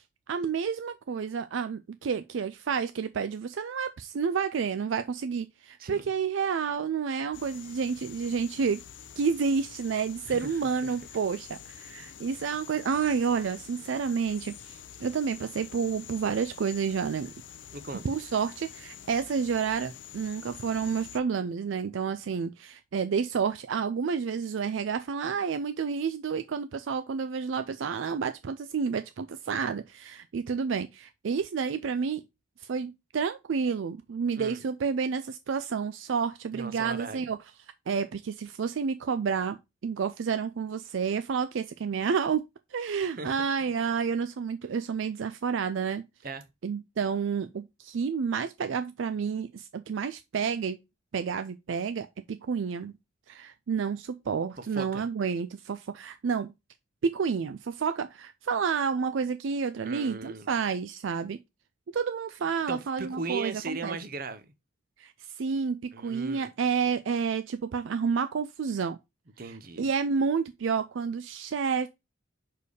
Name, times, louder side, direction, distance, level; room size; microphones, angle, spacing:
voice 1, 0.3-8.8 9.2-17.3 18.0-32.2 32.7-37.4 37.9-42.4 42.7-46.0 46.6-50.8 51.1-52.9 53.3-56.5 57.0-61.4 61.9-64.0 65.0-69.0 69.8-71.9, right 6 dB, 70° right, 0.4 m, -30 dB
voice 2, 5.8-6.1 10.3-10.9 17.7-18.0 34.3-34.6 36.5-37.3 43.2-43.4 46.2-46.4 54.7-55.0 59.8-60.5 62.7-64.5 65.9-66.5 69.4-69.9, right 3 dB, 45° right, 0.8 m, -38 dB
Yucatan jungle crickets, 7.3-21.2, left 9 dB, 60° left, 0.6 m, -47 dB
5.2 x 4.5 x 4.7 m
head